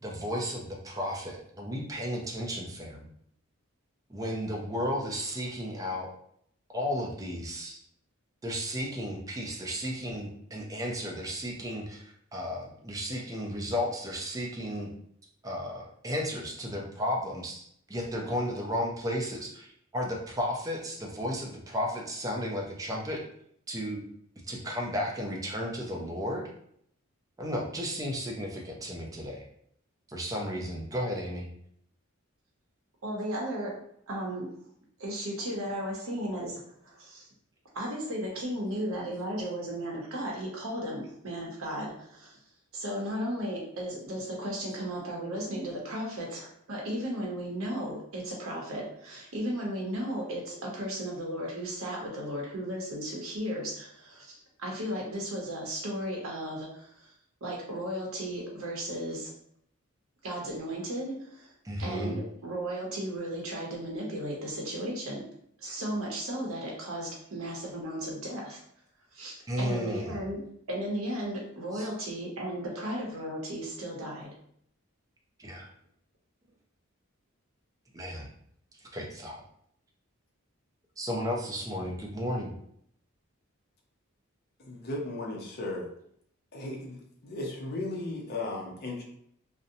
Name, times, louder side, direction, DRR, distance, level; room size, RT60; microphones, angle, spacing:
voice 1, 0.0-3.1 4.1-6.1 6.7-7.8 8.4-14.9 15.4-23.2 23.7-24.0 24.5-26.5 27.4-29.4 30.1-31.5 61.6-62.2 69.5-70.2 71.7-71.9 75.4-75.7 77.9-78.3 78.8-79.4 81.0-82.5, equal, 15° right, 0 dB, 0.4 m, -34 dB
voice 2, 33.0-33.7 34.1-34.5 35.0-37.3 37.7-42.4 42.7-54.3 54.6-57.1 57.4-59.3 60.2-61.5 61.8-65.3 65.6-68.6 69.1-70.4 70.7-74.3, right 1 dB, 80° right, -2 dB, 0.8 m, -35 dB
voice 3, 84.6-85.9 86.5-89.0, left 2 dB, 50° left, -1 dB, 0.6 m, -36 dB
2.6 x 2.1 x 2.6 m, 0.69 s
head